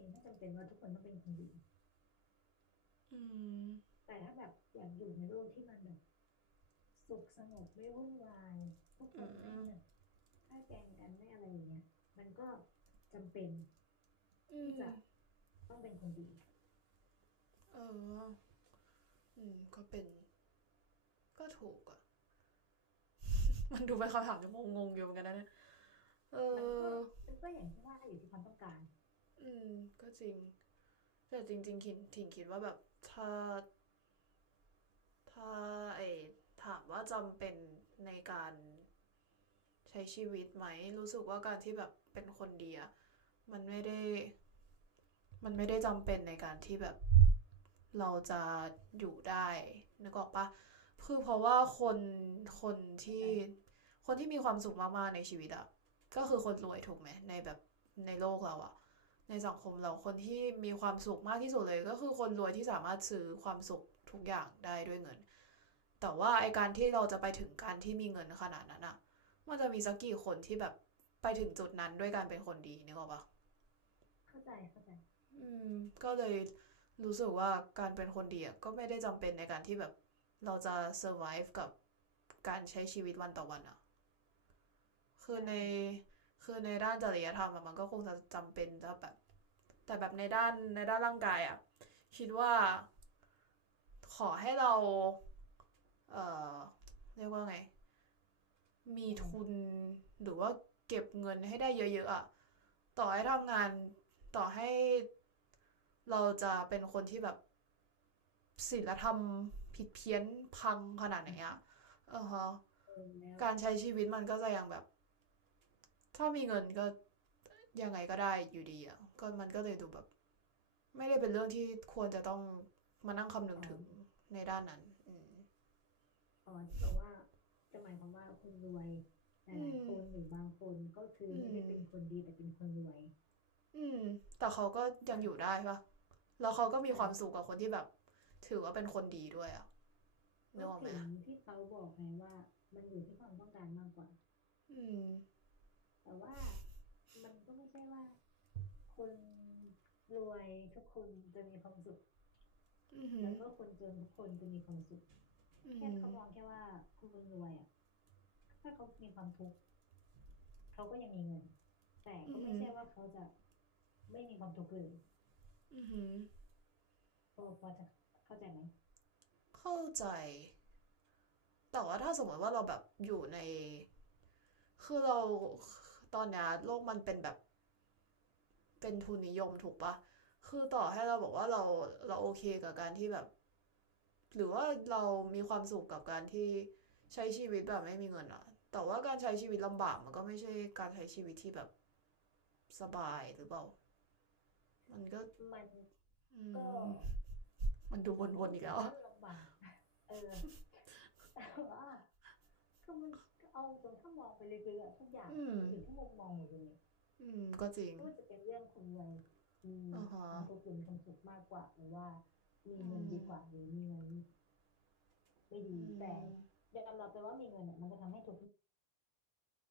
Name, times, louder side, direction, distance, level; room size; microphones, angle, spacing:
voice 1, 0.0-1.6 4.1-6.0 7.1-9.8 10.5-11.8 12.1-12.6 13.1-13.7 14.6-15.0 15.7-16.4 26.5-27.0 27.2-28.9 53.2-53.4 74.3-75.0 85.3-85.7 99.1-99.3 111.3-111.6 112.9-113.5 123.6-123.9 126.5-127.3 127.7-129.0 129.5-133.1 135.1-135.3 136.9-137.1 140.6-144.2 146.0-146.6 147.1-148.2 149.0-149.7 150.1-152.0 153.2-155.0 155.7-157.6 158.6-159.5 160.7-161.5 162.1-163.3 164.1-165.0 167.4-167.9 168.3-168.7 195.4-195.9 196.5-197.1 198.2-199.8 200.1-200.4 200.7-200.9 201.4-202.1 202.9-206.8 208.0-209.2 209.6-212.2 212.6-214.3 215.5-216.3 216.7-218.5, left 4 dB, 70° left, 1.2 m, -50 dB
voice 2, 3.1-3.8 9.1-9.7 14.5-15.0 17.7-18.4 19.4-20.2 21.4-21.9 23.2-25.8 26.3-27.1 29.4-30.5 31.3-32.7 33.0-33.6 35.3-36.3 36.6-38.8 39.9-41.9 42.1-42.9 43.5-44.3 45.4-47.3 47.9-53.6 54.1-55.6 56.1-57.5 58.0-58.7 59.3-63.8 64.1-65.2 66.0-69.0 69.5-70.7 71.2-73.2 75.3-76.5 77.0-79.9 80.4-81.7 82.4-83.7 85.2-86.0 86.4-89.1 89.9-91.6 92.1-92.8 94.0-95.2 96.1-96.7 97.2-97.7 98.9-100.6 100.9-102.3 103.0-103.9 104.3-105.1 106.1-107.3 108.6-111.6 111.8-112.6 113.4-114.8 116.1-116.9 117.5-120.0 120.9-122.7 123.0-124.0 124.3-125.4 126.8-126.9 129.5-130.0 131.3-131.8 133.7-135.8 136.4-137.8 138.4-139.6 140.5-140.9 144.7-145.2 146.4-146.5 147.1-147.2 152.9-153.4 155.6-156.2 162.3-162.7 165.7-166.3 169.6-170.5 171.7-173.8 174.8-177.3 178.8-180.0 180.4-183.3 184.3-186.7 187.1-188.4 188.7-191.7 192.7-193.7 194.9-195.3 196.3-196.9 197.6-198.9 199.3-199.4 200.9-201.3 205.3-205.8 207.2-208.1 209.9-210.5 212.8-213.3 215.7-216.4, right 6 dB, 75° right, 0.9 m, -39 dB
3.7 x 2.1 x 4.2 m
omnidirectional pair, 1.0 m